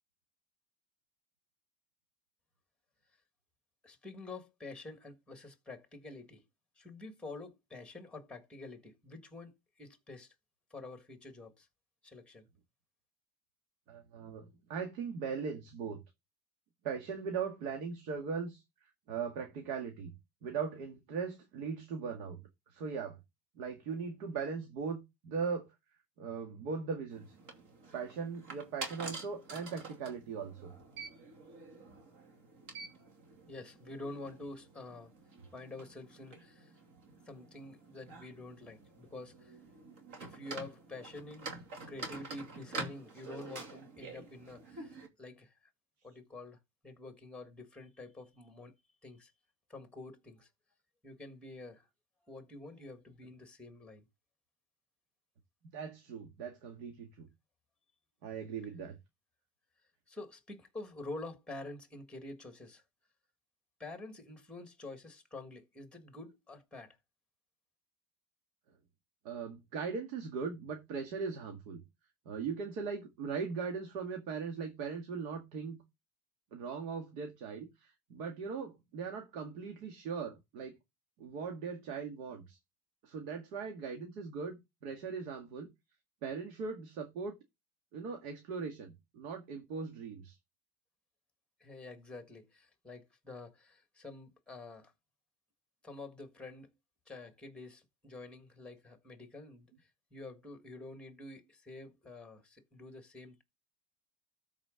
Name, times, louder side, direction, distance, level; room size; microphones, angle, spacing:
voice 1, 3.8-6.4 6.8-10.4 10.7-11.7 12.0-12.5 33.5-35.1 35.5-36.8 37.3-39.6 40.2-41.5 41.9-45.5 46.0-48.7 49.0-49.3 49.7-50.5 51.0-51.9 52.3-54.1 60.1-62.8 63.8-67.0 91.6-94.9 95.8-96.7 97.1-103.4, left 2 dB, ahead, 1.6 m, -48 dB
voice 2, 13.9-16.0 16.8-18.6 19.1-20.1 20.4-22.4 22.7-23.2 23.6-25.7 26.2-27.3 27.9-30.7 55.7-57.3 58.2-59.0 69.2-71.8 72.3-75.8 76.5-80.7 81.2-82.6 83.0-85.7 86.2-87.4 87.9-90.4, right 5 dB, 80° right, 2.1 m, -39 dB
sound 1, 27.1-45.1, right 3 dB, 40° right, 2.8 m, -48 dB
13.0 x 5.0 x 3.8 m
supercardioid pair, 145°, 46 cm